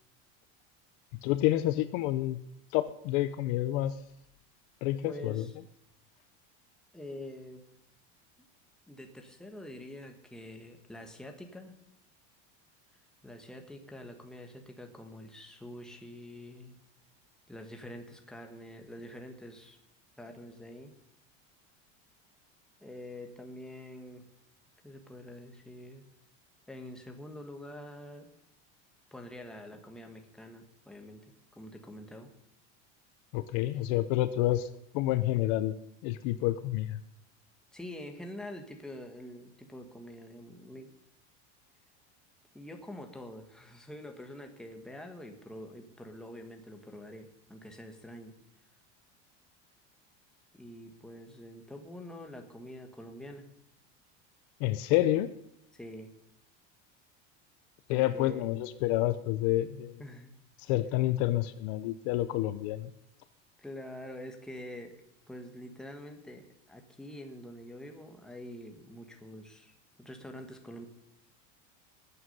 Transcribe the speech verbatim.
¿Tú tienes así como un top de comidas más ricas o algo Pues así? eh, de tercero diría que la asiática, la asiática, la comida asiática como el sushi, las diferentes carnes, las diferentes carnes de ahí. Eh, también, ¿qué se podrá decir? En segundo lugar, pondría la, la comida mexicana, obviamente, como te comentaba. Ok, o sea, pero tú vas como en general el tipo de comida. Sí, en general el tipo, el tipo de comida, digamos, mi- yo como todo, soy una persona que ve algo y, pro- y pro- lo- obviamente lo probaría, aunque sea extraño. Y pues en top uno la comida colombiana. ¿En serio? Sí, Ya pues no me lo eh, esperaba después de, de ser tan internacional y a lo colombiano. claro, es que pues literalmente aquí en donde yo vivo hay muchos restaurantes colombianos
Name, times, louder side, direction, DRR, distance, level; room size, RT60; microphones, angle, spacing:
voice 1, 1.2-2.4 2.7-3.9 4.8-5.4 33.3-34.7 34.9-35.7 36.0-37.0 54.6-55.3 57.9-60.0 60.6-62.9, left 15 dB, 55° left, 12 dB, 0.9 m, -29 dB
voice 2, 5.0-5.5 6.9-7.6 8.9-11.7 13.2-16.8 17.5-19.8 20.2-20.9 22.8-24.2 24.8-26.0 26.7-28.3 29.1-31.2 31.5-32.3 37.7-40.9 42.5-48.3 50.5-53.4 55.7-56.1 57.9-58.5 60.0-60.3 63.6-64.9 65.3-70.9, left 1 dB, ahead, 3 dB, 1.4 m, -46 dB
20.0 x 9.8 x 5.5 m, 0.79 s
cardioid pair, 170°, 34 cm